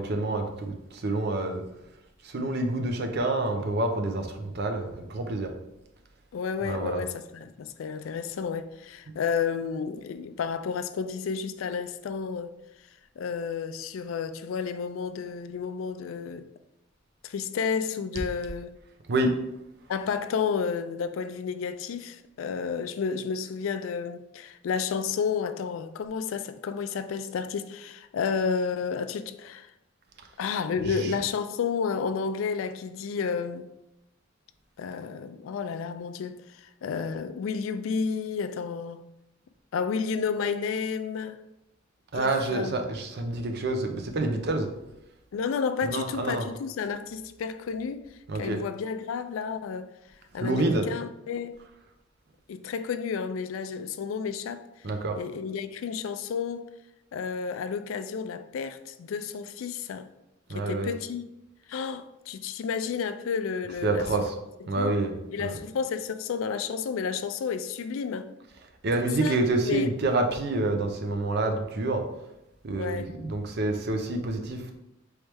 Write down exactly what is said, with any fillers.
Éventuellement, selon, euh, selon les goûts de chacun, on peut voir pour des instrumentales, avec grand plaisir. Ouais, ouais, Voilà, ouais, ouais, voilà. ça serait, ça serait intéressant, ouais. Euh, et par rapport à ce qu'on disait juste à l'instant euh, sur, euh, tu vois, les moments de, les moments de tristesse ou de Oui, impactant euh, d'un point de vue négatif. Euh, je me, je me souviens de la chanson. Attends, euh, comment ça, ça- comment il s'appelle cet artiste? Euh, tu- tu- ah, le- le- la je- chanson euh, en anglais là qui dit. euh, Euh, oh là là, mon Dieu. Euh, will you be... Attends. Ah, will you know my name? ah, If... je- euh, ça, je- ça me dit quelque chose. Mais c'est pas les Beatles? Non, non, non, pas du Non, tout, ah pas du tout. non. C'est un artiste hyper connu qui a Ok. une voix bien grave, là. euh, un Lou Reed? Américain. Et, il est très connu, hein, mais là, je- son nom m'échappe. Et, D'accord. et il a écrit une chanson euh, à l'occasion de la perte de son fils, hein, qui Ouais, était oui. petit. Oh, tu tu t'imagines un peu le, C'est le- la atroce. souffrance et Ouais, tout. oui. Et la Ouais. souffrance, elle se ressent dans la chanson, mais la chanson est sublime, hein. Et la Toute musique est simple, aussi une mais thérapie euh, dans ces moments-là durs. Euh, ouais. donc c'est c'est aussi positif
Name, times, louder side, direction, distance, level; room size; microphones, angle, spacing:
voice 1, 0.0-1.7 2.2-5.5 6.6-7.0 18.1-18.2 19.1-19.3 30.8-31.2 42.1-44.7 45.8-46.5 48.3-48.6 50.4-50.9 54.8-55.2 60.5-60.9 63.8-64.4 64.7-65.6 68.8-72.0 72.6-74.6, right 2 dB, 55° right, 0.6 m, -28 dB
voice 2, 6.3-12.5 13.2-16.5 17.2-18.7 19.9-29.7 30.4-33.7 34.8-39.0 39.7-41.4 42.2-42.8 45.3-48.1 48.3-49.9 50.3-51.6 52.5-54.6 55.2-56.7 57.1-60.1 60.5-61.2 61.7-64.0 64.8-64.9 65.3-68.3 69.2-69.9 72.8-73.1, left 6 dB, 90° left, 0.3 m, -31 dB
4.6 x 3.1 x 3.3 m
head